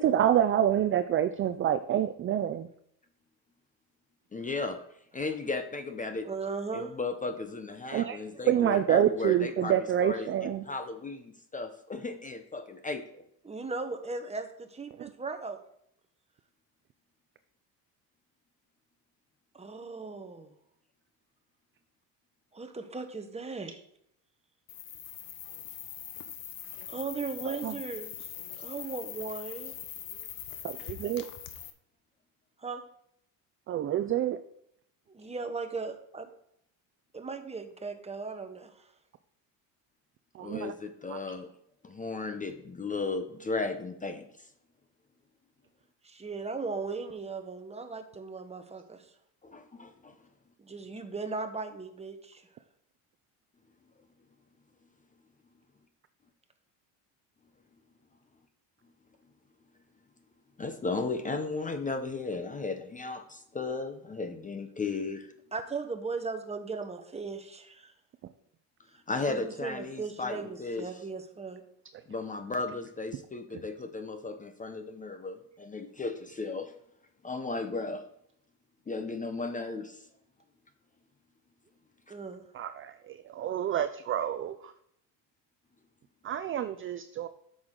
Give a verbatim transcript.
Since all the Halloween decorations like ain't none. Yeah. And you gotta think about it. Uh-huh. And motherfuckers in the Highlands, they go everywhere. They probably started getting Halloween stuff in fucking April. You know, that's the cheapest route. Oh. What the fuck is that? Oh, they're lizards. I want one. A lizard? Huh? A lizard? Yeah, like a, a, it might be a gecko, I don't know. Or is it the horned little dragon things? Shit, I want any of them. I like them little motherfuckers. Just you better not bite me, bitch. That's the only animal I never had. I had a hamster. I had a guinea pig. I told the boys I was gonna get them a fish. I had a Chinese fighting fish. But my brothers, they stupid. They put that motherfucker in front of the mirror and they killed themselves. I'm like, bro, y'all getting on my nerves. Mm. Alright, let's roll. I am just doing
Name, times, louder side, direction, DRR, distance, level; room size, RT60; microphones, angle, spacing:
voice 1, 0.0-2.7 7.9-8.2 8.5-10.7 15.0-15.1 27.5-27.8 30.6-31.2 33.7-34.4 40.3-40.7 41.1-41.2 82.5-84.7 86.2-87.3, right 10 dB, 30° right, 11 dB, 0.4 m, -27 dB
voice 2, 4.3-4.8 5.1-6.3 6.7-10.3 10.7-13.2 40.4-41.5 41.8-44.2 49.4-50.1 60.6-65.3 69.1-70.9 72.1-76.7 77.2-78.0 78.9-80.0, left 3 dB, 20° left, 8 dB, 0.6 m, -35 dB
voice 3, 6.2-6.9 10.7-10.8 13.4-15.6 19.5-20.5 22.5-23.8 26.9-28.3 28.6-29.7 32.6-32.8 35.1-36.3 37.1-38.9 46.0-49.1 50.6-52.5 65.5-67.9 69.3-71.6 82.1-82.5, right 4 dB, 15° right, 6 dB, 1.0 m, -37 dB
sound 1, 24.7-31.7, left 10 dB, 50° left, 1.0 m, -42 dB
8.6 x 6.4 x 3.7 m, 0.72 s
cardioid pair, 115°, 44 cm